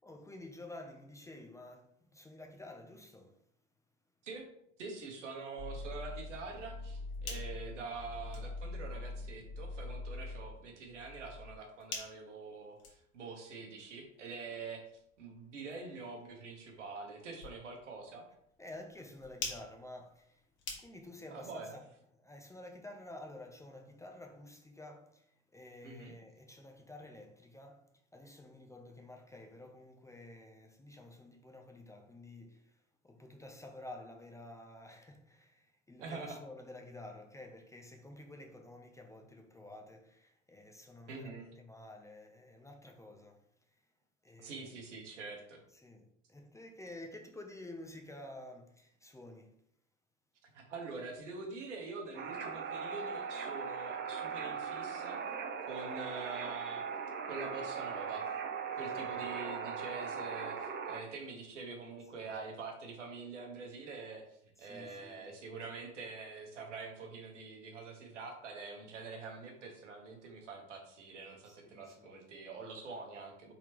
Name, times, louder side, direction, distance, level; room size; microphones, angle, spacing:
voice 1, 0.0-3.4 18.6-20.5 20.8-21.8 22.2-27.8 28.1-43.8 44.2-44.7 45.7-49.6 58.7-59.3 60.1-60.2 62.1-62.3 64.6-65.3 71.5-72.1, left 1 dB, 10° left, 0.5 m, -51 dB
voice 2, 4.8-14.8 15.2-18.2 21.3-21.7 25.8-26.1 36.0-36.4 41.1-41.5 44.4-45.6 50.4-55.2 55.6-56.9 57.3-58.3 58.7-73.5, right 4 dB, 80° right, 1.2 m, -45 dB
sound 1, 5.6-11.6, left 2 dB, 30° left, 1.7 m, -43 dB
sound 2, 7.0-21.3, left 4 dB, 55° left, 1.5 m, -50 dB
sound 3, 52.1-61.0, right 6 dB, 30° right, 0.7 m, -39 dB
4.4 x 3.9 x 3.0 m
hypercardioid pair, 80°, 36 cm